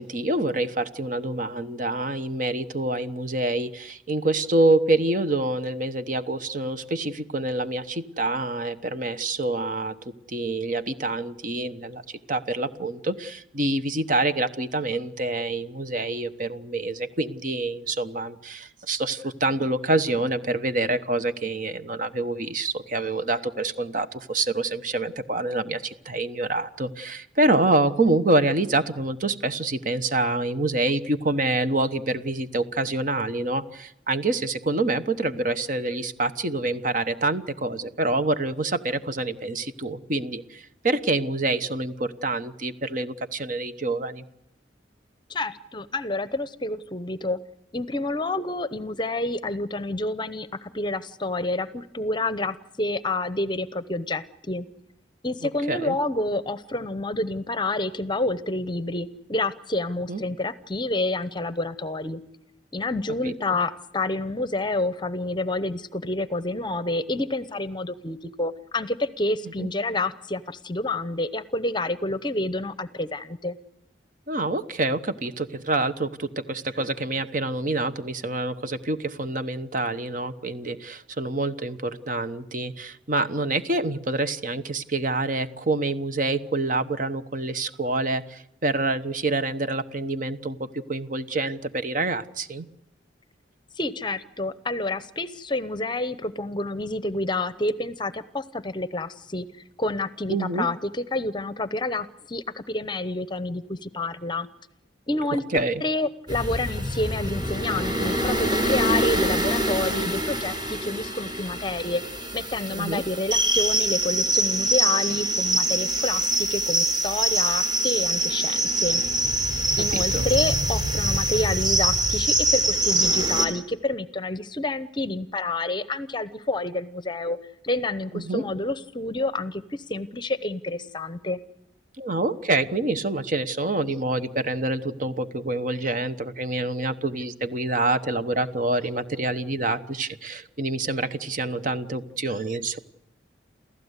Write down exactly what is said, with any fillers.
Ti io vorrei farti una domanda in merito ai musei. In questo periodo, nel mese di agosto nello specifico, nella mia città è permesso a tutti gli abitanti della città, per l'appunto, di visitare gratuitamente i musei per un mese. Quindi, insomma, sto sfruttando l'occasione per vedere cose che non avevo visto, che avevo dato per scontato fossero semplicemente qua nella mia città e ignorato. Però comunque ho realizzato che molto spesso si pensa ai musei più come luoghi per visite occasionali, no, anche se secondo me potrebbero essere degli spazi dove imparare tante cose, però volevo sapere cosa ne pensi tu. Quindi, perché i musei sono importanti per l'educazione dei giovani? Certo, allora te lo spiego subito. In primo luogo, i musei aiutano i giovani a capire la storia e la cultura grazie a dei veri e propri oggetti. In secondo Okay. luogo, offrono un modo di imparare che va oltre i libri, grazie a Mh-mh. mostre interattive e anche a laboratori. In Capito. aggiunta, stare in un museo fa venire voglia di scoprire cose nuove e di pensare in modo critico, anche perché Mh-mh. spinge i ragazzi a farsi domande e a collegare quello che vedono al presente. Ah, okay, ho capito che tra l'altro tutte queste cose che mi hai appena nominato mi sembrano cose più che fondamentali, no, quindi sono molto importanti. Ma non è che mi potresti anche spiegare come i musei collaborano con le scuole per riuscire a rendere l'apprendimento un po' più coinvolgente per i ragazzi? Sì, certo. Allora, spesso i musei propongono visite guidate pensate apposta per le classi, con attività Mh-mh. pratiche che aiutano proprio i ragazzi a capire meglio i temi di cui si parla. Okay. Inoltre, lavorano insieme agli insegnanti proprio per creare dei laboratori, dei progetti che uniscono più materie, mettendo Mh-mh. magari in relazione le collezioni museali con materie scolastiche come storia, arte e anche scienze. Capito. Inoltre offrono materiali didattici e percorsi digitali che permettono agli studenti di imparare anche al di fuori del museo, rendendo in questo Mh-mh. modo lo studio anche più semplice e interessante. Ah, okay, quindi insomma ce ne sono di modi per rendere il tutto un po' più coinvolgente, perché mi hai nominato visite guidate, laboratori, materiali didattici, quindi mi sembra che ci siano tante opzioni inso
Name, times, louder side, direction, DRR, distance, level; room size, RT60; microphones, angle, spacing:
voice 1, 0.0-10.0 10.3-12.0 12.3-44.2 55.4-56.0 60.1-60.2 63.2-63.3 69.6-69.7 74.3-92.7 100.3-100.7 105.5-105.8 112.8-113.0 119.8-120.2 128.1-128.4 132.0-142.8, right 2 dB, 45° right, 11 dB, 1.0 m, -26 dB
voice 2, 45.3-47.4 47.7-54.6 55.2-62.2 62.7-73.5 93.8-99.5 99.8-104.5 105.1-112.0 112.3-119.0 119.8-127.4 127.6-131.4, left 2 dB, 25° left, 14 dB, 0.8 m, -28 dB
sound 1, 106.3-123.5, right 1 dB, 25° right, 3.7 m, -24 dB
28.5 x 15.0 x 8.2 m, 0.85 s
head